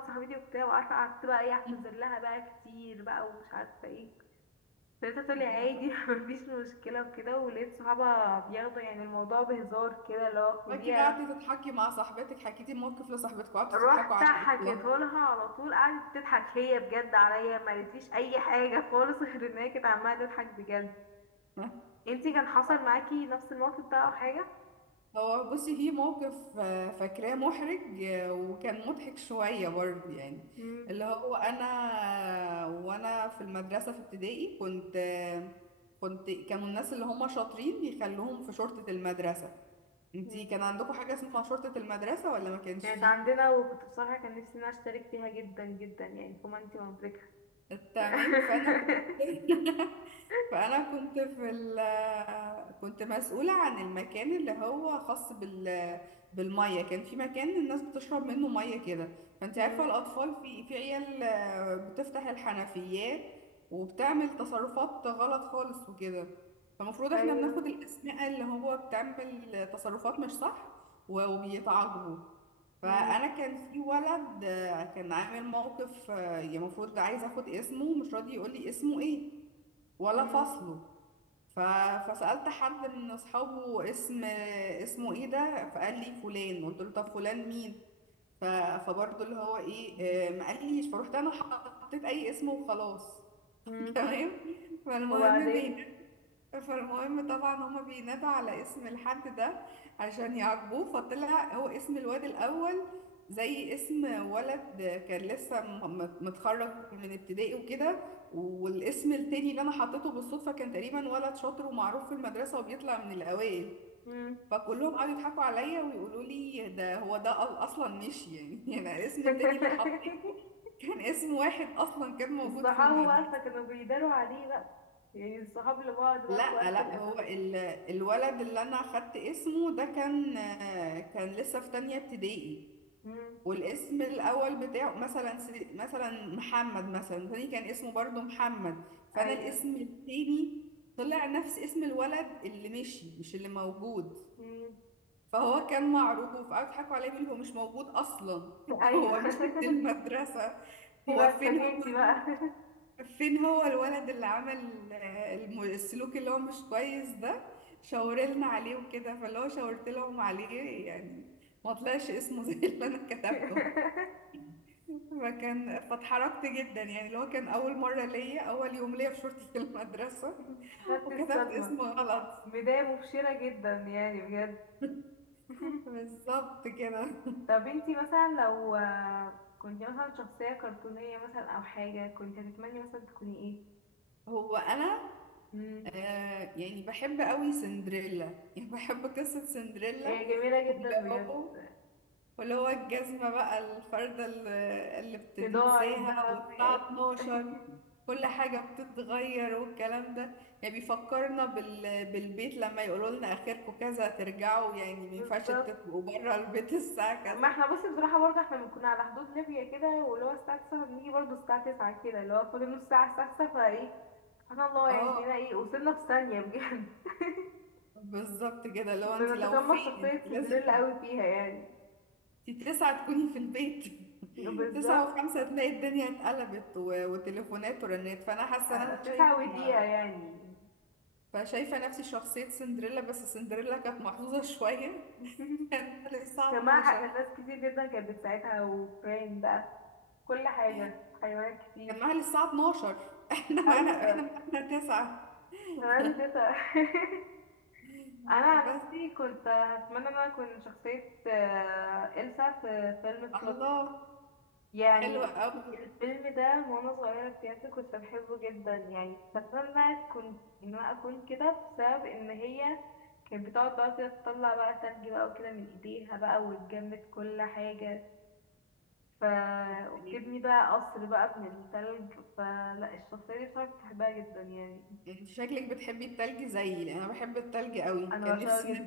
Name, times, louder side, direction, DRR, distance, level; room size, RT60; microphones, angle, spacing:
voice 1, 0.0-4.1 5.0-11.1 13.7-20.9 22.1-24.5 30.6-30.9 40.2-40.5 42.8-47.1 48.0-49.0 50.3-50.5 59.6-59.9 67.1-67.6 72.8-73.1 80.1-80.5 93.7-93.9 95.1-95.7 114.1-114.4 119.2-120.4 122.4-124.7 125.1-127.3 133.0-133.4 139.1-139.5 144.4-144.8 148.7-149.7 151.1-152.5 163.3-164.1 170.4-171.7 172.5-174.6 175.5-175.8 177.5-183.6 185.5-185.9 190.0-191.3 195.4-196.8 197.2-197.8 205.2-205.7 207.3-213.9 214.5-217.5 219.2-221.7 224.4-225.0 228.7-230.6 235.2-235.7 236.5-239.7 240.3-242.0 243.7-244.2 245.8-247.3 248.3-253.5 254.7-255.3 256.0-262.8 263.3-268.0 269.2-275.0 278.1-278.8, left 5 dB, 55° left, 13 dB, 0.6 m, -31 dB
voice 2, 10.7-14.3 14.6-14.8 21.6-21.7 22.2-22.4 22.7-22.8 25.1-30.4 30.9-35.5 36.0-39.5 40.1-43.1 47.7-48.7 49.2-50.2 50.5-56.0 56.3-59.1 59.4-63.2 63.7-66.3 66.8-70.7 71.1-72.2 72.8-79.3 80.0-80.8 81.6-87.8 88.4-93.0 93.8-95.9 96.5-99.6 100.0-102.9 103.3-108.0 108.3-113.7 114.5-119.9 120.8-123.0 126.3-132.6 133.4-138.8 139.2-140.6 141.0-144.1 145.3-148.5 148.9-152.1 153.0-157.4 157.8-161.3 161.6-163.6 164.3-164.5 164.9-170.4 170.6-172.3 174.8-175.1 175.6-177.5 184.3-185.0 185.9-190.2 190.9-191.5 192.4-197.6 198.1-200.3 200.6-207.5 214.9-215.2 218.0-220.6 222.5-224.1 224.4-229.3 229.5-229.7 231.3-235.3 235.7-237.1 240.7-240.9 241.9-243.0 243.3-245.2 245.5-246.1 247.8-248.3 248.6-248.8 253.3-254.0 255.0-255.9 269.9-270.2 275.1-278.8, right 3 dB, 45° right, 11 dB, 0.9 m, -34 dB
16.0 x 6.9 x 9.9 m, 1.3 s
head